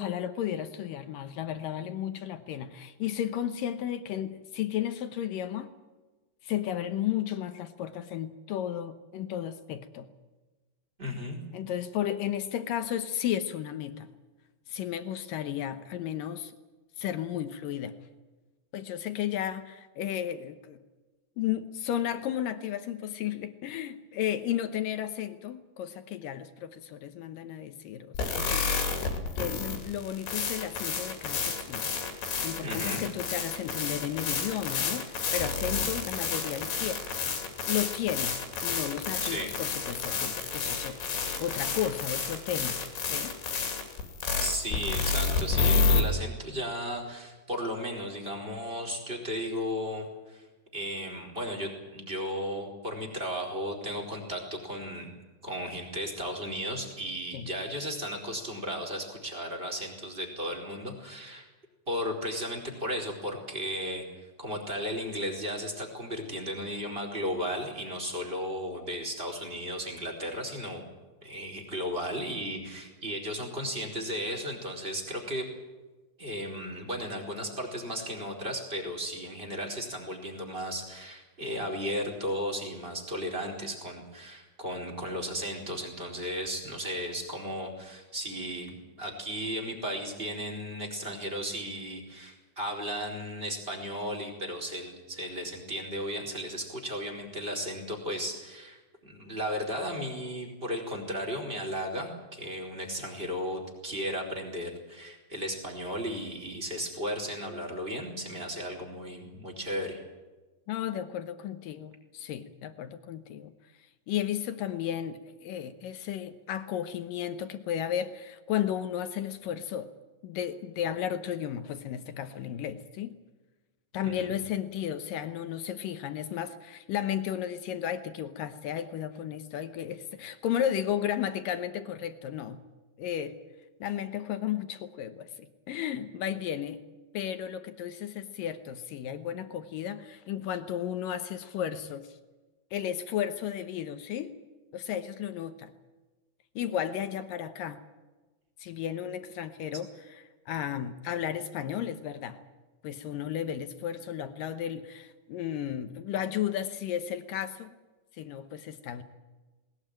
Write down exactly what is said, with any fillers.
Ojalá lo pudiera estudiar más, la verdad vale mucho la pena. Y soy consciente de que si tienes otro idioma, se te abren mucho más las puertas en todo, en todo aspecto. Ujú. Entonces, por, en este caso es- sí es una meta. Sí me gustaría al menos ser muy fluida. Pues yo sé que ya eh, mm, sonar como nativa es imposible eh, y no tener acento, cosa que ya los profesores mandan a decir. O sea, que lo lo bonito es el acento de cada persona. Lo importante es que tú te hagas entender en el idioma, ¿no? Pero acento la mayoría lo tiene. Lo tiene, no los nativos, Sí. por supuesto, que eso es otra cosa, otro tema. ¿Sí? Sí, exacto, sí, el acento ya, por lo menos, digamos, yo te digo, em, bueno, yo, yo por mi trabajo tengo contacto con, con gente de Estados Unidos y Sí. ya ellos están acostumbrados a escuchar acentos de todo el mundo, por, precisamente por eso, porque como tal el inglés ya se está convirtiendo en un idioma global y no solo de Estados Unidos e Inglaterra, sino eh, global y, y ellos son conscientes de eso, entonces creo que, em, bueno, en algunas partes más que en otras, pero sí en general se están volviendo más eh, abiertos y más tolerantes con, con, con los acentos, entonces, no sé, es como si aquí en mi país vienen extranjeros y hablan español y pero se, se les entiende, obvia- se les escucha obviamente el acento, pues la verdad a mí por el contrario me halaga que un extranjero quiera aprender el español y, y se esfuerce en hablarlo bien, se me hace algo muy, muy chévere. No, de acuerdo contigo, sí, de acuerdo contigo. Y he visto también eh, ese acogimiento que puede haber cuando uno hace el esfuerzo de, de hablar otro idioma, pues en este caso el inglés, ¿sí? También lo he Ujú. sentido, o sea, no, no se fijan, es más la mente uno diciendo, ay, te equivocaste, ay, cuidado con esto, ay, que es, ¿cómo lo digo gramaticalmente correcto? No, eh, la mente juega mucho juego así, va y viene, pero lo que tú dices es cierto, sí, hay buena acogida en cuanto uno hace esfuerzos, el esfuerzo debido, ¿sí? O sea, ellos lo notan, igual de allá para acá, si viene un extranjero a hablar español, es verdad, pues uno le ve el esfuerzo, lo aplaude, mm, lo ayuda si es el caso, si no, pues está bien.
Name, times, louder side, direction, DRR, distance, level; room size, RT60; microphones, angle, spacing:
voice 1, 0.0-5.7 6.4-10.1 11.5-14.1 14.7-16.5 17.0-17.9 18.7-20.8 21.4-28.8 29.4-31.9 32.4-37.2 37.7-38.4 38.6-43.4 57.3-57.4 110.7-113.5 114.1-119.9 120.2-123.2 123.9-132.6 133.0-133.3 133.8-136.8 137.1-142.2 142.7-144.3 144.7-145.7 146.6-147.8 148.6-152.4 152.8-157.8 158.2-159.0, left 10 dB, 75° left, 10 dB, 2.1 m, -33 dB
voice 2, 11.0-11.4 32.6-33.0 39.2-39.5 44.4-50.5 50.7-55.1 55.4-61.5 61.9-70.8 71.2-75.5 76.2-110.0 124.0-124.3, equal, 15° right, 3 dB, 4.2 m, -35 dB
sound 1, 28.2-46.0, left 5 dB, 90° left, 5.1 m, -30 dB
20.0 x 19.5 x 8.9 m, 1.2 s
omnidirectional pair, 5.0 m